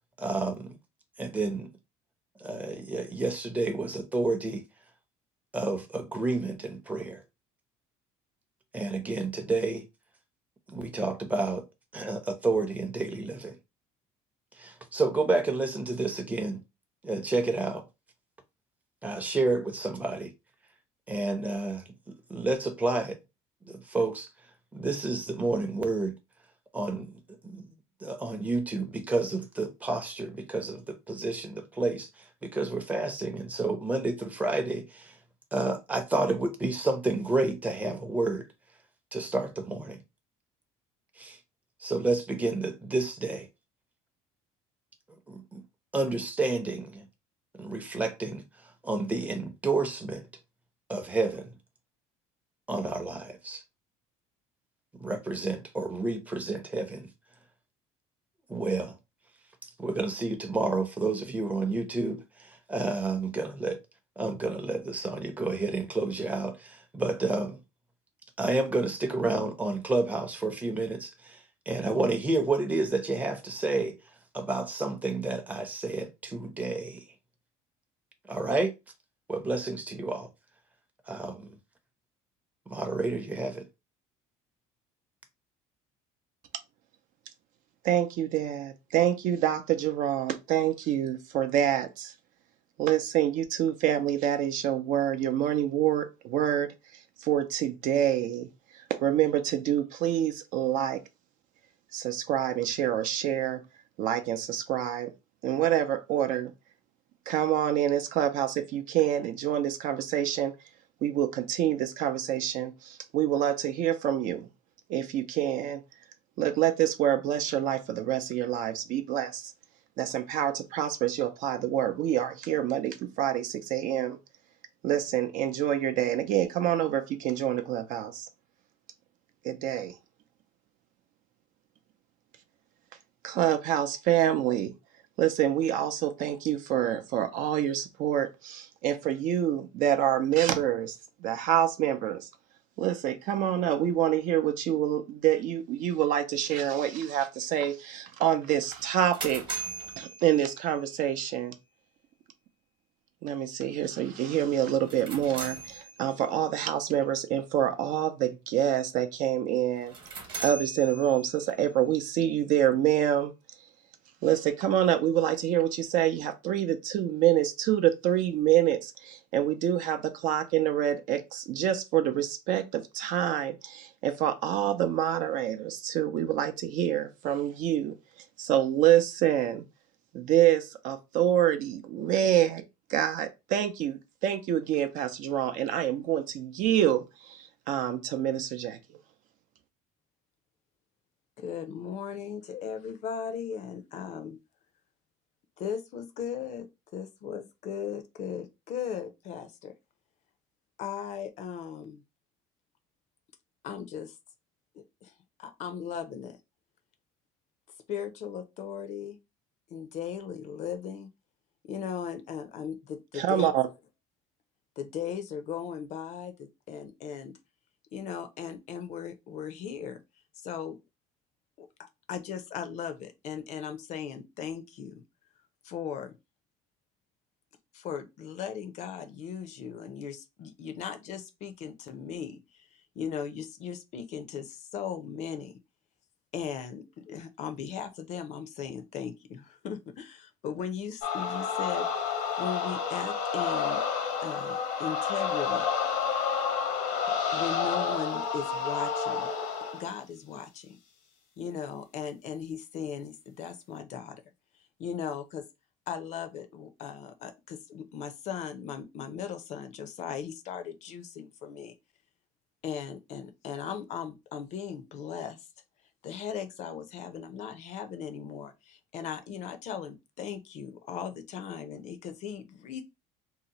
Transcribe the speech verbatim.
Um, and then uh, y- yesterday was authority of agreement in prayer. And again, today we talked about authority in daily living. So go back and listen to this again. Uh, check it out. Uh, share it with somebody. And uh, let's apply it. Folks, this is the morning word on on YouTube because of the posture, because of the position, the place, because we're fasting. And so Monday through Friday, uh, I thought it would be something great to have a word to start the morning. So let's begin the, this day understanding and reflecting on the endorsement of heaven on our lives. Represent or represent heaven well. We're going to see you tomorrow. For those of you who are on YouTube, uh, I'm gonna let I'm gonna let Lasagna go ahead and close you out. But um, I am going to stick around on Clubhouse for a few minutes, and I want to hear what it is that you have to say about something that I said today. All right. Well, blessings to you all. Um, moderator, you have it. Thank you, Dad. Thank you, Doctor Jerome. Thank you for that. Listen, YouTube family, that is your word, your morning word, word for today. Remember to do, please like, subscribe, and share, or share, like, and subscribe in whatever order. Come on in this Clubhouse if you can and join this conversation. We will continue this conversation. We would love to hear from you if you can. Look, let this word bless your life for the rest of your lives. Be blessed. That's empowered to prosper as you apply the word. We are here Monday through Friday, six a.m. Listen, enjoy your day. And again, come on over if you can join the Clubhouse. Good day. Clubhouse family. Listen, we also thank you for, for all your support. And for you that are members, the house members, listen, come on up. We want to hear what you will that you you would like to share and what you have to say on this topic in this conversation. Let me see here so you can hear me a little bit more. Uh, for all the house members and for all the guests that came in, others in the room. Sister April, we see you there, ma'am. Listen, come on up. We would like to hear what you say. You have three to two minutes, two to three minutes. And we do have the clock in the red X just for the respect of time. And for all the moderators, too, we would like to hear from you. So listen, this authority, man, God, thank you. Thank you again, Pastor Jerome. And I am going to yield um, to Minister Jackie. Good morning to everybody, and um, this was good. This was good, good, good, Pastor. I um, I'm just, I- I'm loving it. Spiritual authority and daily living, you know, and, and I'm the the Come days on. the days are going by, the, and and you know, and and we're we're here. So I just I love it, and and I'm saying thank you for for letting God use you, and you're you're not just speaking to me, you know, you you're speaking to so many, and on behalf of them, I'm saying thank you. But when you when you said when we act in uh, integrity, when no one is watching, God is watching, you know, and and He's saying, he said, that's my daughter, you know, because I love it, because uh, my son, my my middle son Josiah, he started juicing for me, and and and I'm I'm I'm being blessed. The headaches I was having, I'm not having anymore, and I you know I tell him thank you all the time, and because he, he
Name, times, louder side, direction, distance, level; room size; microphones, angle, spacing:
voice 1, 0.2-0.8 1.2-1.7 2.4-4.6 5.5-7.2 8.7-9.8 10.7-11.6 11.9-13.6 14.6-16.6 17.0-17.8 19.0-20.3 21.1-23.2 23.7-24.3 24.7-26.1 26.7-27.7 28.0-35.1 35.5-38.5 39.1-40.0 41.2-41.4 41.8-43.5 45.3-45.6 45.9-47.1 47.6-48.4 48.8-50.2 50.9-51.6 52.7-53.6 55.0-57.1 58.5-59.0 59.6-63.8 64.2-67.6 68.4-71.4 71.7-74.0 74.3-77.0 78.3-78.7 79.3-80.3 81.1-81.6 82.7-83.7, right 3 dB, 10° right, 0.6 m, -30 dB
voice 2, 87.8-92.1 92.8-96.7 97.2-98.5 98.9-101.0 101.9-103.6 104.0-105.1 105.4-106.5 107.3-110.5 111.0-114.5 114.9-115.8 116.4-119.5 120.0-124.2 124.8-128.3 129.4-129.9 133.2-134.7 135.2-142.3 142.8-149.4 150.0-151.5 153.2-159.9 160.4-163.3 164.2-177.9 178.4-179.6 180.1-182.6 182.9-188.8 213.1-213.7, right 11 dB, 60° right, 0.5 m, -27 dB
sound 1, 148.7-150.9 154.7-156.4 159.8-161.6, right 4 dB, 35° right, 1.0 m, -40 dB
voice 3, 191.4-194.4 195.6-196.7 196.9-199.7 200.8-202.0 203.6-204.1 204.7-205.1 205.4-206.4 207.9-209.2 209.7-211.1 211.6-213.5 214.8-217.3 217.9-220.0 220.4-220.8 221.6-225.0 225.6-226.1 227.7-232.4 233.0-235.6 236.3-241.9 242.4-243.8 244.2-245.7 247.3-249.3 249.7-250.8 251.4-254.2 254.8-255.5 255.9-261.8 262.6-265.4 266.0-272.8, left 8 dB, 55° left, 0.6 m, -37 dB
sound 2, 241.0-249.9, left 6 dB, 75° left, 0.9 m, -30 dB
2.8 x 2.1 x 3.9 m
cardioid pair, 120°, 15 cm